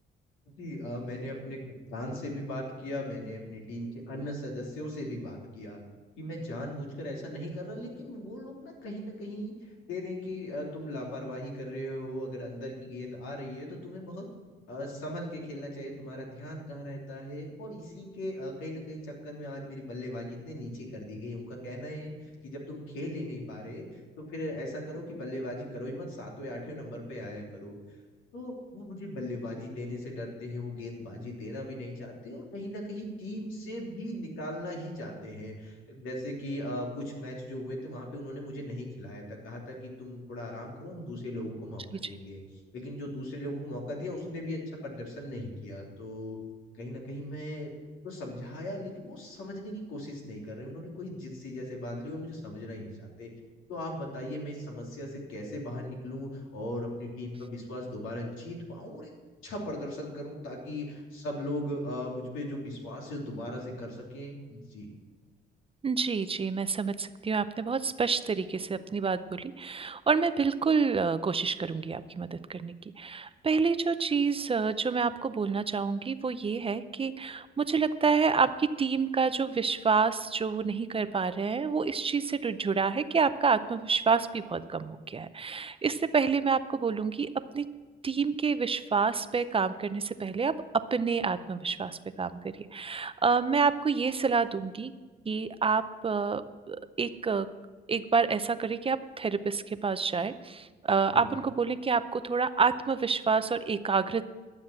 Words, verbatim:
जी अ, मैंने अपने कप्तान से भी बात किया, मैंने अपनी टीम के अन्य सदस्यों से भी बात किया कि मैं जानबूझकर ऐसा नहीं कर रहा, लेकिन वो लोग ना कहीं न कहीं कह रहे हैं कि अ, तुम लापरवाही कर रहे हो, अगर अंदर की गेंद आ रही है तो तुम्हें बहुत अ, सँभल के खेलना चाहिए, तुम्हारा ध्यान कहाँ रहता है? और इसी के अ, कहीं न कहीं चक्कर में आज मेरी बल्लेबाज़ी इतनी नीचे कर दी गई। उनका कहना है कि जब तुम खेल ही नहीं पा रहे, तो फिर ऐसा करो कि बल्लेबाज़ी करो ही मत, सातवें आठवें नंबर पे आया करो। तो वो मुझे बल्लेबाज़ी देने से डरते हैं, वो गेंदबाज़ी देना भी नहीं चाहते और कहीं न कहीं टीम से भी निकालना ही चाहते हैं। जैसे कि अ, कुछ मैच जो हुए थे वहाँ पे उन्होंने मुझे नहीं खिलाया था, कहा था कि तुम थोड़ा आराम करो, हम दूसरे लोगों को मौका जी, जी। देंगे। लेकिन जो दूसरे लोगों को मौका दिया उसने भी अच्छा प्रदर्शन नहीं किया, तो कहीं न कहीं मैं उनको समझाया लेकिन वो समझने की कोशिश नहीं कर रहे। उन्होंने कोई ज़िद सी जैसे बाँध ली और मुझे समझना ही नहीं चाहते। तो आप बताइए मैं इस समस्या से कैसे बाहर निकलूँ और अपनी टीम का विश्वास दोबारा जीत पाऊँ और एक अच्छा प्रदर्शन करूँ ताकि सब लोग अ, मुझ पे जो विश्वास है दोबारा से कर सकें? जी। जी, जी, मैं समझ सकती हूँ, आपने बहुत स्पष्ट तरीके से अपनी बात बोली और मैं बिल्कुल अ, कोशिश करूँगी आपकी मदद करने की। पहली जो चीज़ अ, जो मैं आपको बोलना चाहूँगी वो ये है कि मुझे लगता है आपकी टीम का जो विश्वास जो वो नहीं कर पा रहे हैं, वो इस चीज़ से टु जुड़ा है कि आपका आत्मविश्वास भी बहुत कम हो गया है। इससे पहले मैं आपको बोलूँगी अपनी टीम के विश्वास पे काम करने से पहले आप अपने आत्मविश्वास पे काम करिए। अ, मैं आपको ये सलाह दूँगी कि आप अ, एक एक बार ऐसा करें कि आप थेरेपिस्ट के पास जाएँ। अ, आप उनको बोलें कि आपको थोड़ा आत्मविश्वास और एकाग्र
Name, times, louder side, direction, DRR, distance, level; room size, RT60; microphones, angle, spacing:
voice 1, 0.5-1.6 1.9-5.8 6.2-9.5 9.9-14.3 14.7-27.8 28.3-42.4 42.7-46.4 46.8-47.7 48.0-53.3 53.7-59.1 59.4-64.9 101.1-101.2, left 1 dB, 90° left, -1 dB, 3.2 m, -38 dB
voice 2, 65.8-87.7 88.0-95.0 95.3-97.5 97.9-104.2, right 5 dB, 30° right, 12 dB, 0.5 m, -28 dB
12.0 x 7.4 x 7.6 m, 1.4 s
cardioid pair, 90°, 20 cm